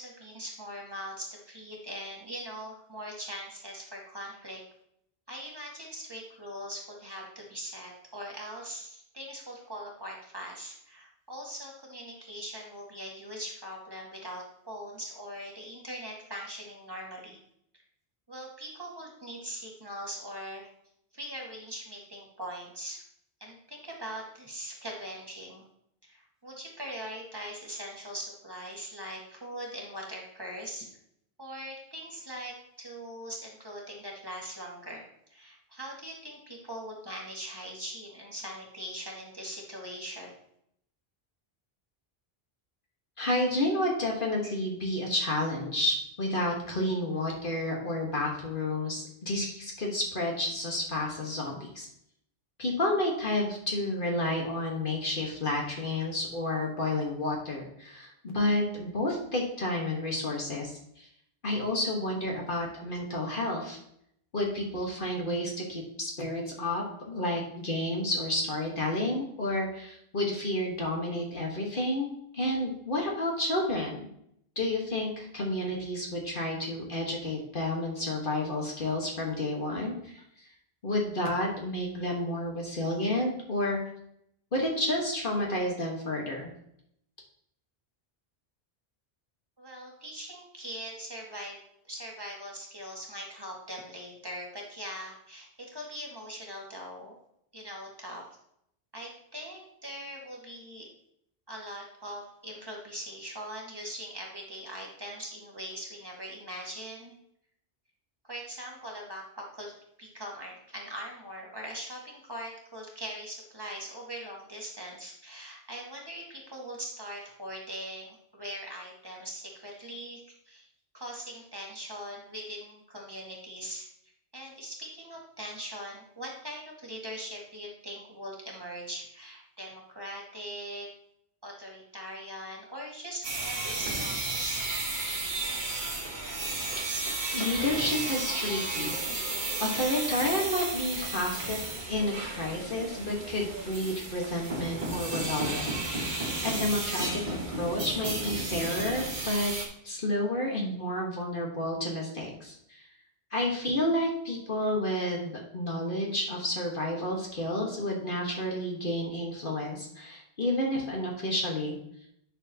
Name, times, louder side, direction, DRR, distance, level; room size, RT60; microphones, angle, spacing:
voice 1, 0.0-4.6 5.3-17.4 18.3-20.7 21.1-23.0 23.4-25.7 26.0-30.9 31.4-40.3 89.6-91.6 91.9-97.1 97.5-98.2 98.9-100.9 101.5-107.1 108.3-120.7 120.9-123.9 124.3-130.9 131.4-134.7, equal, 25° right, -2 dB, 1.8 m, -41 dB
voice 2, 43.2-51.9 52.6-61.1 61.4-63.8 64.3-72.1 72.3-74.0 74.6-80.2 80.8-83.8 84.5-86.5 137.3-139.2 139.6-146.1 146.4-149.5 149.8-152.8 153.3-161.7, left 1 dB, 55° left, -1 dB, 1.6 m, -30 dB
sound 1, 133.2-149.7, right 2 dB, 50° right, 1.4 m, -33 dB
9.9 x 6.3 x 2.9 m, 0.71 s
omnidirectional pair, 1.0 m